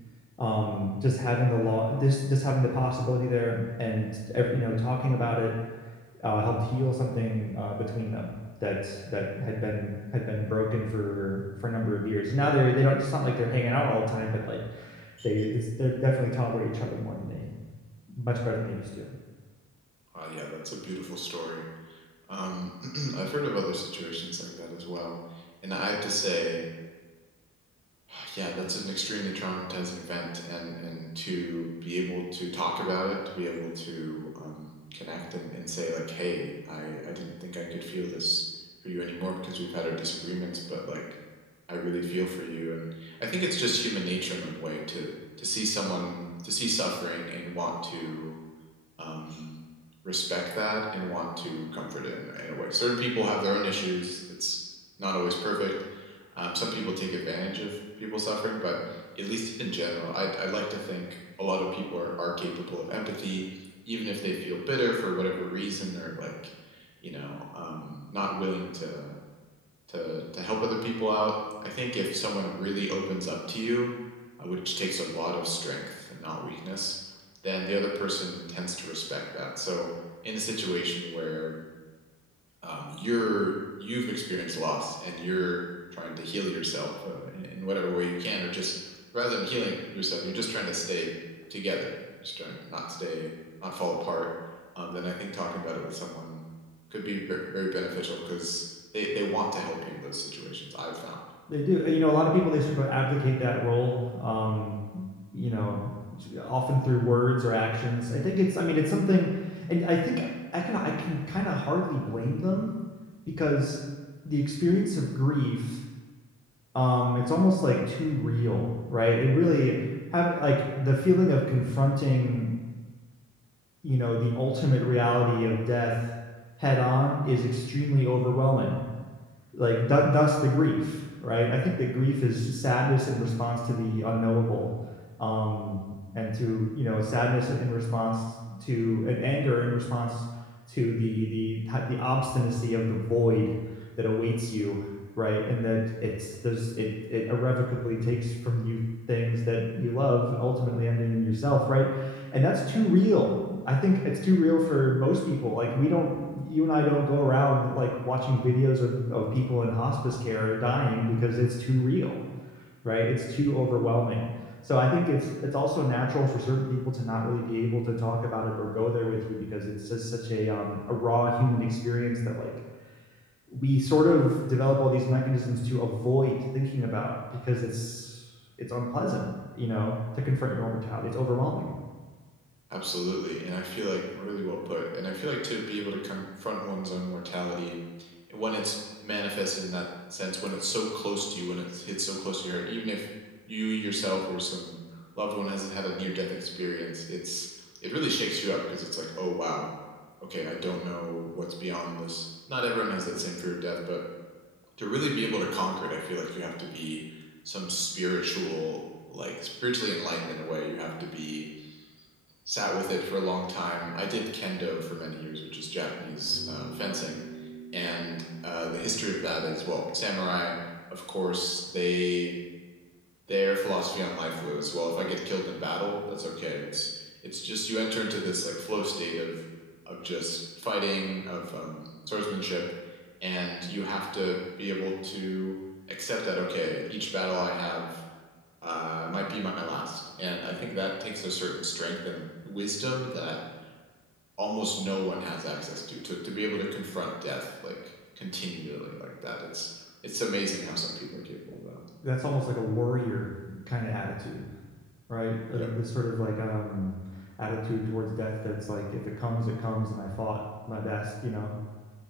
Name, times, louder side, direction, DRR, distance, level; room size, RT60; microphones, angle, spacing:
voice 1, 0.4-5.5 6.2-8.3 8.6-17.5 18.2-19.2 101.5-105.1 105.3-112.7 113.4-113.8 114.2-115.8 116.7-122.6 123.8-126.1 126.6-128.8 129.5-134.7 135.2-135.8 136.1-140.2 140.7-148.8 149.1-162.2 162.5-164.3 164.6-172.5 173.5-177.1 177.4-178.3 178.7-181.7 252.0-254.4 255.1-260.4 260.7-261.5, left 1 dB, 15° left, -3 dB, 0.4 m, -27 dB
voice 2, 20.1-26.7 28.1-38.4 38.8-41.0 41.7-45.1 45.4-48.3 49.0-49.6 50.0-54.6 55.0-61.0 61.4-66.3 66.7-69.2 69.9-71.3 71.6-73.9 74.4-77.0 77.4-79.9 80.2-81.6 82.6-85.6 85.9-91.1 91.5-93.3 93.6-94.3 94.8-96.4 96.9-98.6 98.9-101.2 182.7-189.8 190.1-193.1 193.5-197.5 197.8-199.7 200.3-204.0 204.8-208.8 209.1-212.1 212.5-220.6 220.9-222.3 223.3-229.4 229.9-232.6 232.9-235.6 235.9-238.0 238.6-243.4 244.4-251.8 255.5-255.7, equal, 20° right, -1 dB, 0.7 m, -32 dB
sound 1, 216.3-220.9, right 5 dB, 75° right, 1.1 m, -45 dB
3.4 x 2.8 x 3.9 m, 1.4 s
cardioid pair, 110°, 30 cm